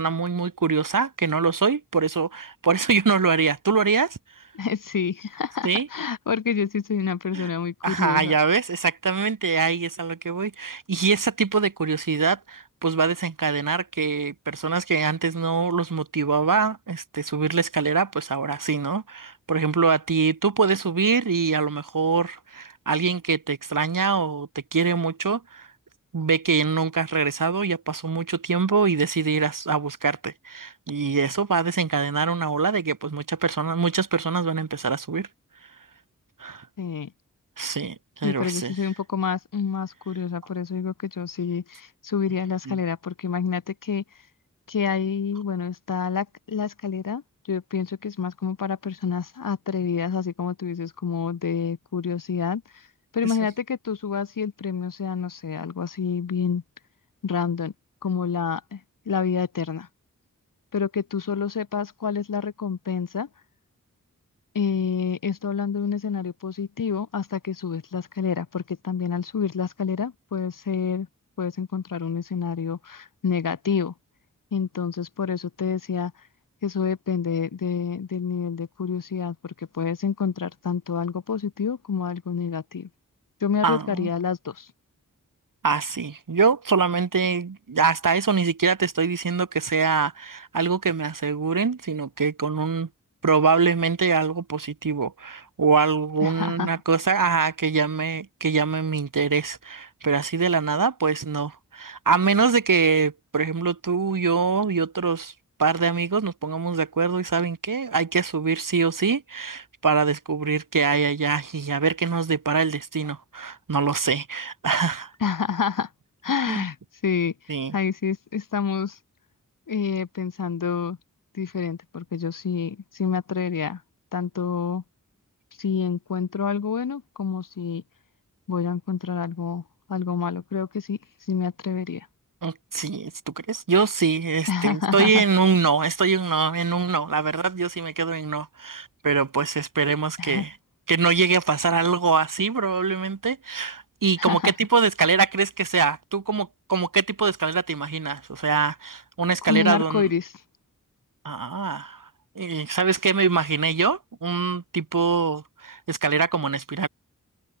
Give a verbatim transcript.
muy, muy curiosa, que no lo soy, por eso, por eso yo no lo haría. ¿Tú lo harías? Sí, ¿Sí? porque yo sí soy una persona muy Ajá, curiosa. ya ves, exactamente, ahí es a lo que voy. Y ese tipo de curiosidad, pues va a desencadenar que personas que antes no los motivaba, este, subir la escalera, pues ahora sí, ¿no? Por ejemplo, a ti, tú puedes subir y a lo mejor alguien que te extraña o te quiere mucho, ve que nunca has regresado, ya pasó mucho tiempo y decide ir a, a buscarte. Y eso va a desencadenar una ola de que pues muchas personas, muchas personas van a empezar a subir. Sí. Sí, Sí, pero pero yo sí sí. soy un poco más, más curiosa, por eso digo que yo sí subiría la escalera, porque imagínate que, que ahí, bueno, está la, la escalera, yo pienso que es más como para personas atrevidas, así como tú dices, como de curiosidad, pero Sí. imagínate que tú subas y el premio sea, no sé, algo así bien random, como la, la vida eterna, pero que tú solo sepas cuál es la recompensa. Eh, esto hablando de un escenario positivo hasta que subes la escalera, porque también al subir la escalera puede ser, puedes encontrar un escenario negativo. Entonces, por eso te decía que eso depende de- del nivel de curiosidad, porque puedes encontrar tanto algo positivo como algo negativo. Yo me Ah, arriesgaría a las dos. ah, sí. Yo solamente, hasta eso ni siquiera te estoy diciendo que sea algo que me aseguren, sino que con un probablemente algo positivo o alguna cosa, ajá, que llame, que llame mi interés. Pero así de la nada, pues no. A menos de que, por ejemplo, tú, yo y otros par de amigos nos pongamos de acuerdo y saben qué, hay que subir sí o sí para descubrir qué hay allá y a ver qué nos depara el destino. No lo sé. Sí, Sí. ahí sí es- estamos eh, pensando diferente, porque yo sí, sí me atrevería tanto si encuentro algo bueno como si voy a encontrar algo, algo malo. Creo que sí, sí me atrevería. Mm, sí, ¿tú crees? Yo sí, este, estoy en un no, estoy en un no, en un no. La verdad, yo sí me quedo en no. Pero pues esperemos que, que no llegue a pasar algo así, probablemente. ¿Y como qué tipo de escalera crees que sea? ¿Tú como, como qué tipo de escalera te imaginas? O sea, una Como un escalera arco donde... iris. Ah, ¿y sabes qué me imaginé yo? Un tipo escalera como en espiral.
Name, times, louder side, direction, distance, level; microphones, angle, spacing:
voice 1, 0.0-4.2 5.6-5.9 7.3-7.5 7.8-25.7 26.1-35.3 36.4-36.7 37.6-38.7 42.7-42.8 53.2-53.4 83.6-84.1 85.6-92.9 93.2-105.3 105.6-115.1 116.5-116.6 117.5-117.8 132.4-140.5 140.9-150.0 151.2-152.1 152.3-156.9, right 5 dB, 90° right, 3.1 m, -23 dB
voice 2, 4.5-8.3 36.8-37.1 38.2-44.0 44.7-47.2 47.5-52.8 53.1-56.6 57.2-57.7 58.0-58.8 59.1-59.9 60.7-63.3 64.5-71.1 71.4-73.9 74.5-76.1 76.6-82.9 83.4-84.7 96.2-96.7 115.2-115.9 116.2-116.8 117.0-117.3 117.7-119.0 119.7-121.0 121.3-123.8 124.1-124.8 125.6-127.8 128.5-129.6 129.9-131.0 131.3-132.1 134.5-135.2 140.2-140.4 144.2-144.5 149.5-150.3, left 6 dB, 90° left, 1.2 m, -27 dB
wide cardioid pair, 75°, 32 cm